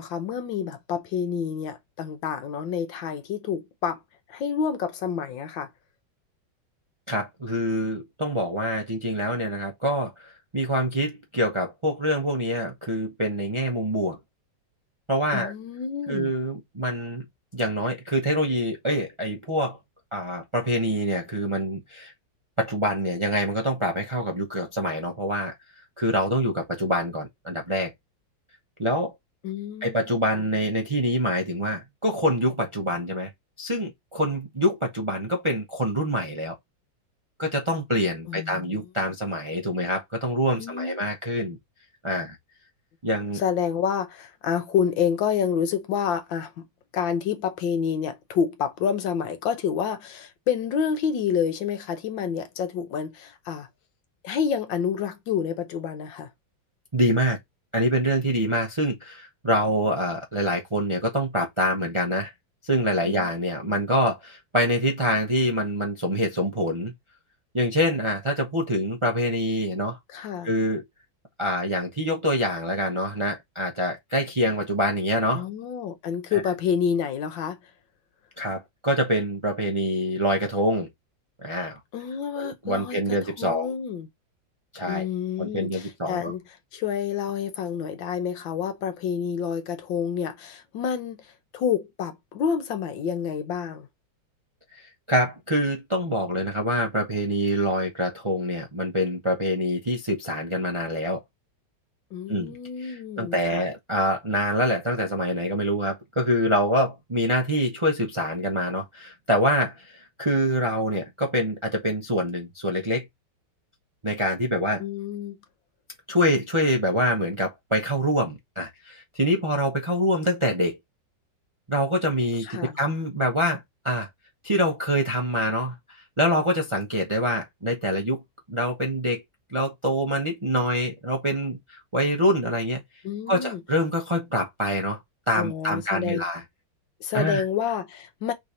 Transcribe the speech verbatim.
ค่ะเมื่อมีแบบประเพณีเนี่ยต่างๆเนาะในไทยที่ถูกปรับให้ร่วมกับสมัยอะค่ะครับคือต้องบอกว่าจริงๆแล้วเนี่ยนะครับก็มีความคิดเกี่ยวกับพวกเรื่องพวกเนี้ยคือเป็นในแง่มุมบวกเพราะว่าอืคือมมันอย่างน้อยคือเทคโนโลยีเอ๊ยไอ้พวกอ่าประเพณีเนี่ยคือมันปัจจุบันเนี่ยยังไงมันก็ต้องปรับให้เข้ากับยุคกับสมัยเนาะเพราะว่าคือเราต้องอยู่กับปัจจุบันก่อนอันดับแรกแล้วอืไอ้ปัจจุบันมในในที่นี้หมายถึงว่าก็คนยุคปัจจุบันใช่ไหมซึ่งคนยุคปัจจุบันก็เป็นคนรุ่นใหม่แล้ว ก็จะต้องเปลี่ยนอ๋ไปตามยุคอตามสมัยถูกไหมครับก็ต้องร่วมอืสมัยมากมขึ้นอาอย่างแสดงว่าอ่าคุณเองก็ยังรู้สึกว่าอ่าการที่ประเพณีเนี่ยถูกปรับร่วมสมัยก็ถือว่าเป็นเรื่องที่ดีเลยใช่ไหมคะที่มันเนี่ยจะถูกมันอ่าให้ยังอนุรักษ์อยู่ในปัจจุบันน่ะค่ะดีมากอันนี้เป็นเรื่องที่ดีมากซึ่งเราอ่าหลายๆคนเนี่ยก็ต้องปรับตามเหมือนกันนะซึ่งหลายๆอย่างเนี่ยมันก็ไปในทิศทางที่มันมันสมเหตุสมผลอย่างเช่นอ่าถ้าจะพูดถึงประเพณีเนาะค่ะคืออ่าอย่างที่ยกตัวอย่างแล้วกันเนาะณอาจจะใกล้เคียงปัจจุบันอย่างเงี้ยเนาะอ๋ออันคือประอา เพณีไหนเหรอคะครับก็จะเป็นประเพณีลอยกระทงอาอ๋อวันลวันเพ็ญเดือนอยกระทสิบสองงอืใช่วันมเพ็ญเดือนสิบสองงั้นเนาะช่วยเล่าให้ฟังหน่อยได้ไหมคะว่าประเพณีลอยกระทงเนี่ยมันถูกปรับร่วมสมัยยังไงบ้างครับคือต้องบอกเลยนะครับว่าประเพณีลอยกระทงเนี่ยมันเป็นประเพณีที่สืบสานกันมานานแล้วอือืมมตั้งแต่ค่ะอ่านานแล้วแหละตั้งแต่สมัยไหนก็ไม่รู้ครับก็คือเราก็มีหน้าที่ช่วยสืบสานกันมาเนาะแต่ว่าคือเราเนี่ยก็เป็นอาจจะเป็นส่วนหนึ่งส่วนเล็กๆในการที่แบบว่า อืมช่วยช่วยแบบว่าเหมือนกับไปเข้าร่วมอาทีนี้พอเราไปเข้าร่วมตั้งแต่เด็กเราก็จะมีกิจค่ะกรรมแบบว่าอ่าที่เราเคยทำมาเนาะแล้วเราก็จะสังเกตได้ว่าในแต่ละยุคเราเป็นเด็กเราโตมานิดหน่อยเราเป็นวัยรุ่นอะไรเงี้ยอืก็จะมเริ่มค่อยๆปรับไปเนาะตาอ๋อมตามแสดง กาลเวลาแสอา ดงว่ามัน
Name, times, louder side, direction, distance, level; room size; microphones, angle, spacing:
voice 1, 0.0-4.0 4.3-5.7 15.3-16.3 29.4-30.1 38.3-38.9 40.6-41.0 43.3-46.7 46.9-53.7 54.2-56.3 63.1-63.3 70.1-70.5 75.3-77.6 81.9-84.1 84.9-86.4 86.7-93.9 102.1-103.7 114.8-115.4 122.4-122.8 133.0-133.6 135.3-136.2 137.0-138.3, left 7 dB, 80° left, 1.6 m, -28 dB
voice 2, 7.1-14.2 15.1-15.5 16.1-17.2 17.5-19.8 20.1-22.1 22.6-25.5 26.0-27.9 28.8-29.1 29.8-33.3 33.6-36.5 37.4-41.6 42.0-42.4 43.0-43.4 56.9-57.4 57.7-62.3 62.6-66.9 67.5-70.0 70.4-70.8 71.4-75.4 76.3-76.4 78.4-80.9 81.4-81.8 82.4-83.7 84.7-85.1 85.4-86.3 94.7-94.8 95.1-101.2 102.3-113.1 114.0-114.8 116.1-120.8 121.7-124.1 124.4-128.2 128.5-129.2 129.5-132.8 133.3-135.0 135.3-136.4 137.1-137.4, equal, 30° right, 0.5 m, -25 dB
3.8 x 2.8 x 4.8 m
omnidirectional pair, 2.1 m